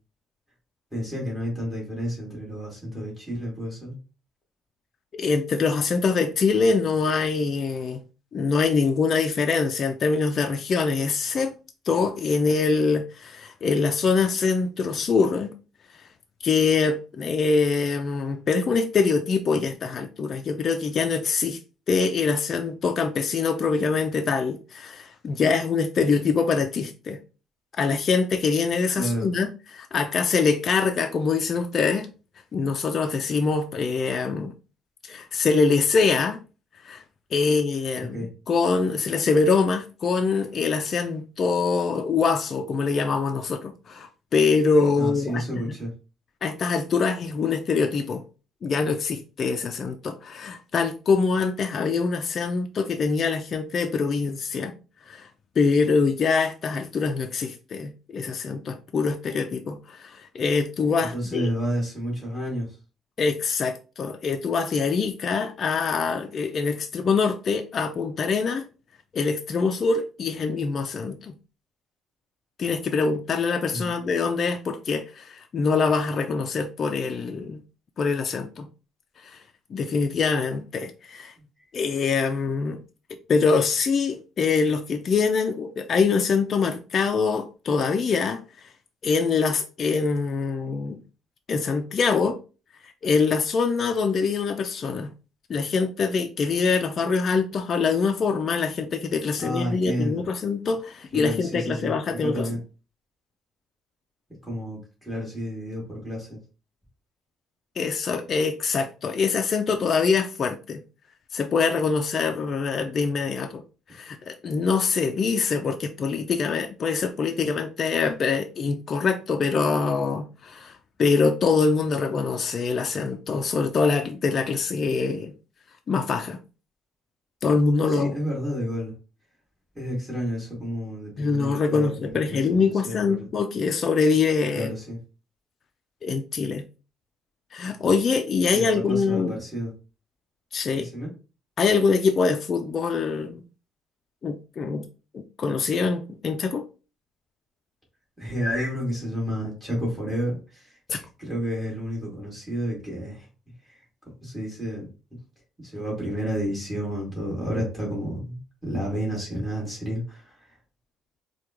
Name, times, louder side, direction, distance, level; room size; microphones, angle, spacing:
voice 1, 0.9-3.9 28.9-29.3 38.0-38.3 45.0-45.9 61.0-62.7 73.7-73.9 99.4-100.2 101.1-101.9 102.2-102.6 104.5-104.8 105.1-106.4 128.0-128.9 129.8-133.2 134.5-135.0 138.5-139.7 140.8-141.1 148.2-150.4 150.9-153.2 154.2-154.9 155.7-160.2, equal, 10° right, 2.1 m, -30 dB
voice 2, 5.1-8.0 8.3-11.5 11.9-15.5 16.4-21.6 21.9-27.2 27.7-32.1 32.5-34.5 35.0-36.4 36.8-37.0 37.3-45.7 46.4-48.2 48.6-54.7 55.1-55.3 55.6-61.5 63.2-68.7 69.1-71.3 72.6-77.6 78.0-78.7 79.2-79.4 79.7-81.3 81.7-82.8 83.3-88.7 89.0-91.0 91.5-92.4 93.0-95.1 95.5-102.6 107.8-110.8 111.3-113.6 113.9-125.3 125.9-126.4 127.4-128.2 131.2-134.7 136.0-136.6 137.5-139.4 140.5-140.9 141.6-143.4 144.2-144.8 145.1-146.6 150.9-151.0, left 4 dB, 40° left, 0.4 m, -24 dB
4.7 x 2.3 x 2.9 m
cardioid pair, 115°, 0 cm